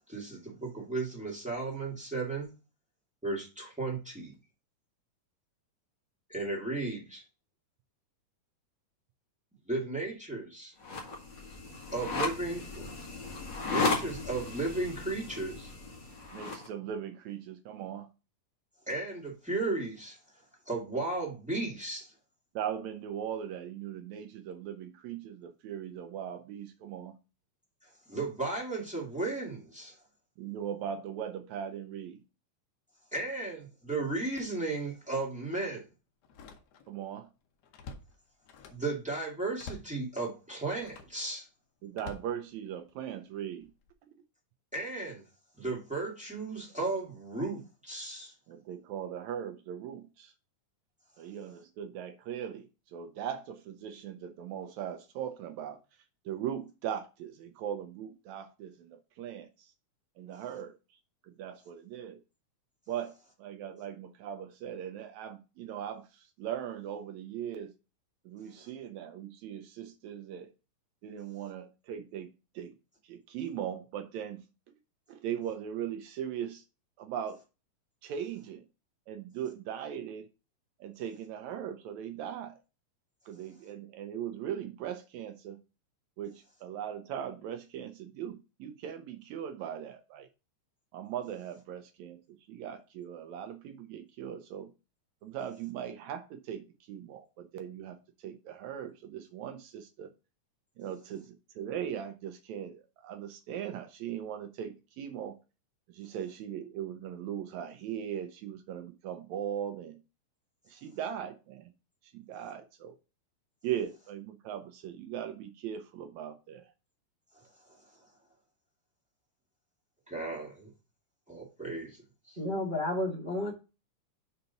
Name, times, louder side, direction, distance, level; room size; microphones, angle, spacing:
voice 1, 0.1-2.5 3.2-4.3 6.3-7.2 9.7-10.7 11.9-12.9 13.7-15.7 18.9-20.2 20.7-22.1 28.1-29.9 33.1-35.8 38.7-41.4 44.7-45.2 45.6-48.3 68.6-68.7 117.7-117.8 120.1-120.7 121.3-122.0 122.3-122.4, right 3 dB, 5° right, 1.3 m, -35 dB
sound 1, 10.8-16.7, left 3 dB, 40° left, 2.0 m, -35 dB
voice 2, 16.3-18.1 22.6-27.2 30.4-32.2 36.9-37.3 41.8-43.7 48.5-50.3 51.2-55.8 56.3-59.7 60.2-60.8 61.2-62.2 62.9-67.7 68.3-70.5 71.0-72.7 73.0-74.4 75.1-76.6 77.0-77.4 78.0-78.7 79.1-80.3 80.8-82.6 83.3-85.6 86.2-90.3 90.9-94.7 95.2-100.1 100.8-105.4 105.9-110.0 110.7-111.7 112.1-113.0 113.6-116.6, right 9 dB, 80° right, 1.6 m, -39 dB
Slam, 34.3-34.4 34.8-34.9 36.2-37.0 37.4-38.9 39.6-40.0 40.8-41.2 41.9-43.0 43.6-43.9, left 4 dB, 70° left, 1.6 m, -48 dB
voice 3, 122.4-123.5, left 1 dB, 55° right, 0.5 m, -31 dB
6.6 x 4.1 x 5.6 m
omnidirectional pair, 3.9 m